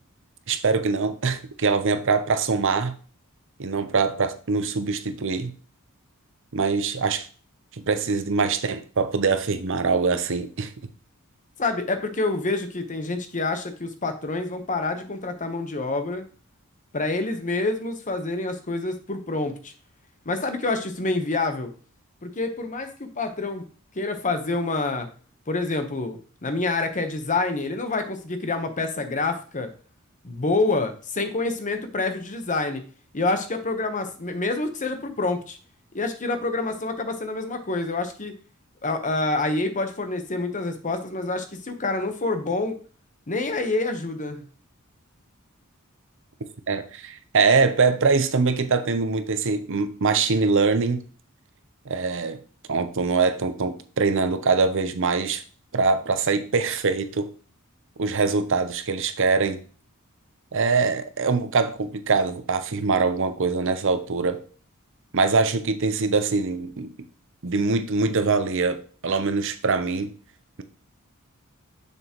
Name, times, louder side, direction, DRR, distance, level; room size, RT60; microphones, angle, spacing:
voice 1, 0.5-3.0 3.6-5.5 6.5-7.3 7.8-10.7 46.7-51.0 51.9-52.4 52.7-55.4 55.7-57.3 58.0-59.6 60.5-64.4 65.1-67.1 67.4-70.1, right 4 dB, 60° right, 10 dB, 0.8 m, -23 dB
voice 2, 11.6-16.2 16.9-19.7 20.2-21.7 22.2-23.6 23.9-25.1 25.5-29.7 30.2-32.8 33.1-35.6 35.9-38.3 38.8-42.8 43.3-44.4, left 3 dB, 35° left, 7 dB, 1.1 m, -27 dB
7.1 x 6.8 x 3.0 m, 0.40 s
head